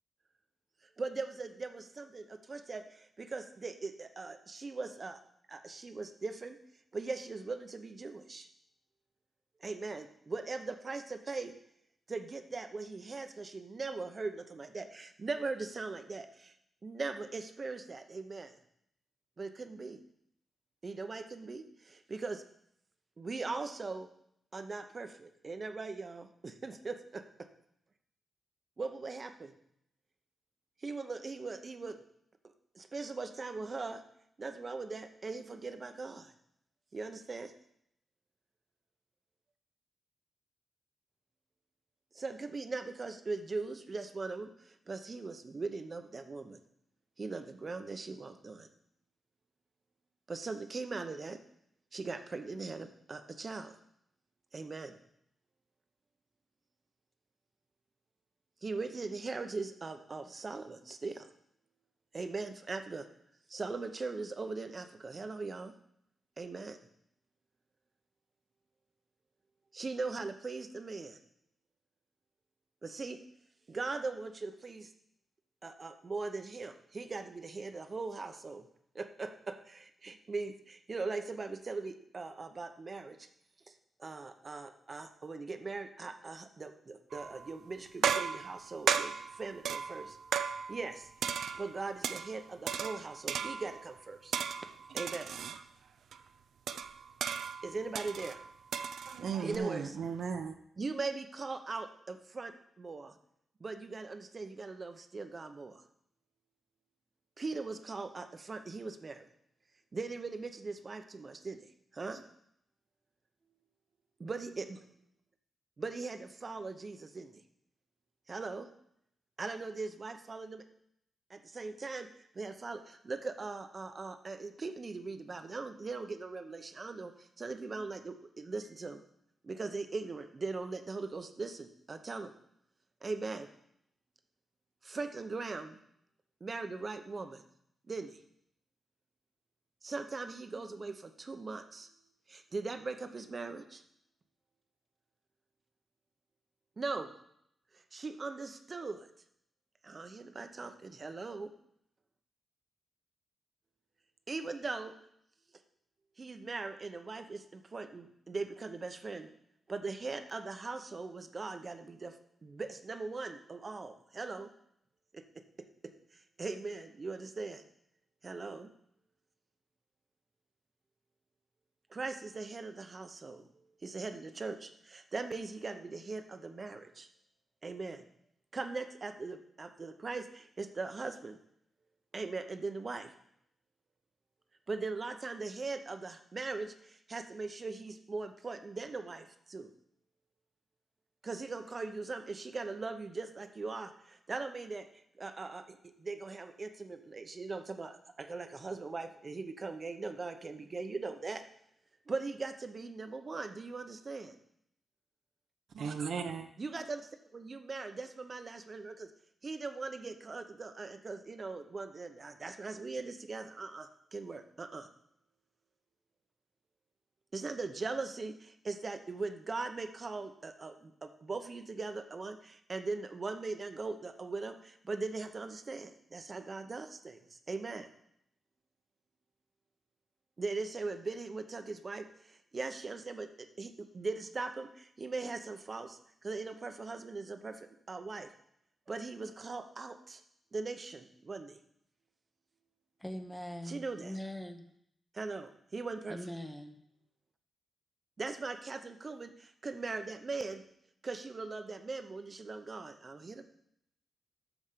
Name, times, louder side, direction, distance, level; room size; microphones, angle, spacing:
voice 1, 1.0-5.2 5.5-6.6 6.9-8.5 9.6-11.5 12.1-16.5 16.8-18.6 19.4-20.0 20.8-22.4 23.2-24.1 24.5-27.2 28.8-29.5 30.8-32.0 32.7-34.0 34.4-36.3 36.9-37.5 42.1-46.6 47.2-48.7 50.3-51.4 51.9-53.8 54.5-55.0 58.6-61.3 62.1-63.1 63.5-65.7 66.4-66.8 69.7-71.2 72.8-73.2 73.7-74.9 75.6-78.7 78.9-83.3 83.7-83.8 84.0-90.2 90.7-91.1 91.6-94.4 94.9-95.3 97.6-98.4 99.4-100.0 100.8-103.2 103.6-105.8 107.4-109.3 109.9-112.2 114.2-114.8 115.8-117.4 118.3-118.7 119.4-120.6 121.3-122.1 122.3-129.0 129.4-132.3 133.0-133.5 134.8-135.8 136.4-137.4 137.9-138.2 139.8-141.9 142.3-143.8 146.8-147.1 147.7-149.1 149.8-151.5 154.3-154.9 156.2-159.3 159.7-162.2 162.4-164.5 165.1-165.2 165.6-167.6 168.2-168.7 171.9-177.1 177.6-178.0 178.5-181.4 182.1-183.1 184.7-189.7 191.2-194.9 195.2-201.4 202.1-204.3 206.6-209.1 209.4-214.9 217.3-227.9 230.4-238.3 238.9-240.2 240.5-241.6 243.6-244.1 245.1-246.2 248.2-250.6 251.0-253.4, right 3 dB, 30° right, 0.8 m, -40 dB
sound 1, 87.1-87.5 88.0-90.9 91.2-92.3 92.7-93.8 94.3-95.6 96.1-96.2 96.7-99.6, right 7 dB, 85° right, 0.5 m, -35 dB
voice 2, 99.1-100.6 205.7-206.5, right 6 dB, 65° right, 1.0 m, -36 dB
voice 3, 243.0-244.7 246.1-246.8, equal, 5° left, 0.8 m, -42 dB
13.5 x 5.0 x 6.8 m
wide cardioid pair, 165°, 0 cm